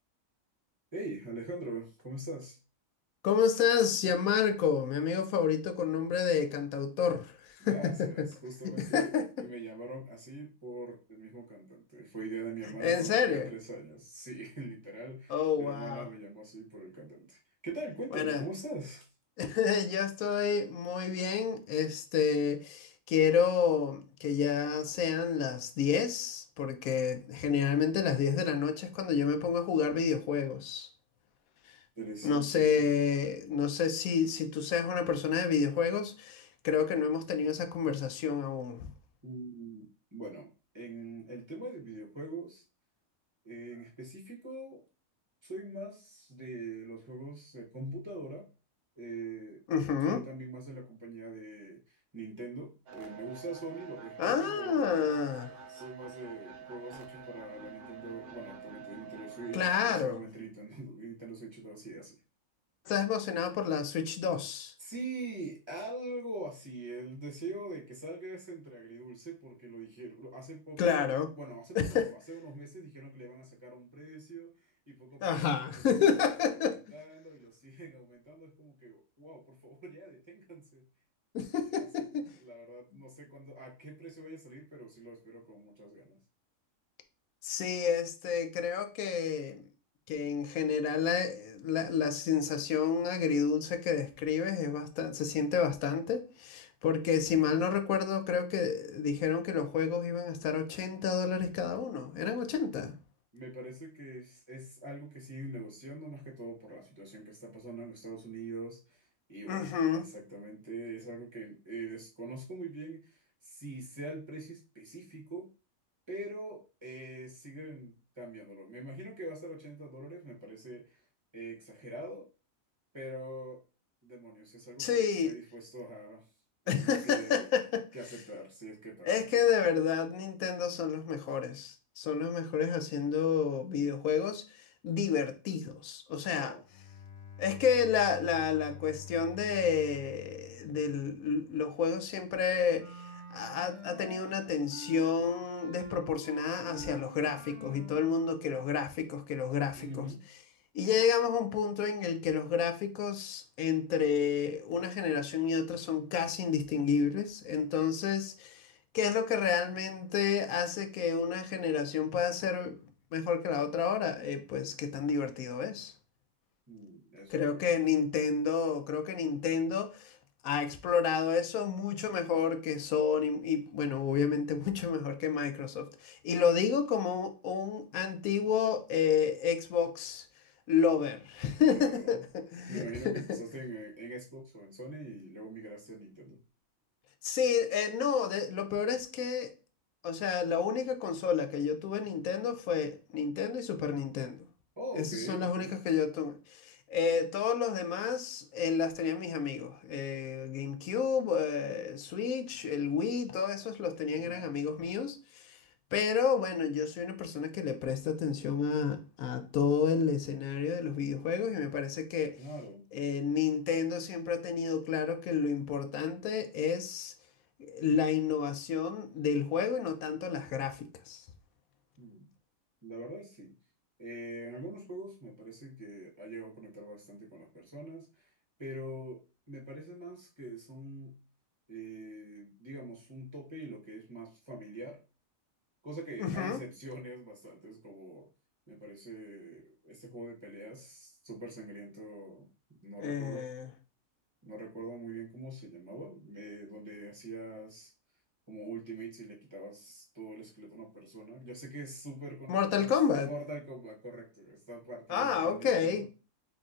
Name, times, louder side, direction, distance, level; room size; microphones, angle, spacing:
voice 1, 0.9-2.6 7.6-9.1 9.4-19.1 32.0-32.8 39.2-40.5 40.7-42.6 43.4-44.8 45.4-48.5 49.0-49.6 50.0-55.1 55.7-62.2 64.8-74.5 74.9-75.3 75.7-76.6 76.9-80.9 81.5-82.1 82.4-86.2 103.3-115.5 116.1-121.0 121.3-122.3 122.9-123.6 124.0-126.3 126.6-127.5 127.9-129.1 136.3-136.6 149.8-150.2 166.7-167.8 181.7-182.2 182.7-186.4 194.8-195.8 204.2-204.5 212.4-212.9 222.0-222.3 222.8-223.5 224.0-228.3 228.6-231.2 231.7-235.0 235.8-238.3 238.7-242.5 242.8-243.4 244.4-247.9 248.5-256.0, right 2 dB, 25° right, 0.8 m, -43 dB
voice 2, 3.2-8.3 8.8-9.5 12.8-13.5 15.3-16.1 18.1-18.4 19.4-30.9 31.7-31.8 32.2-38.9 49.7-50.2 54.2-55.6 59.5-60.2 62.9-64.7 70.8-71.3 71.7-72.1 75.2-76.8 81.3-82.3 87.4-89.6 90.1-102.9 109.5-110.1 124.8-125.3 126.7-127.9 129.0-134.4 134.8-136.5 137.4-150.1 150.7-158.7 158.9-165.9 167.3-170.2 170.4-180.2 180.7-183.4 187.2-189.5 190.0-194.4 195.0-205.6 205.9-212.4 212.9-217.1 217.7-221.2 236.2-236.6 243.0-243.7 252.5-253.3 255.1-256.0, left 7 dB, 80° left, 1.0 m, -30 dB
sound 1, 52.9-60.0, right 6 dB, 55° right, 0.7 m, -47 dB
Bowed string instrument, 136.6-141.6, left 7 dB, 60° left, 0.4 m, -48 dB
Wind instrument woodwind instrument, 142.7-148.6, equal, 35° left, 1.3 m, -46 dB
3.9 x 3.4 x 2.4 m
omnidirectional pair, 1.5 m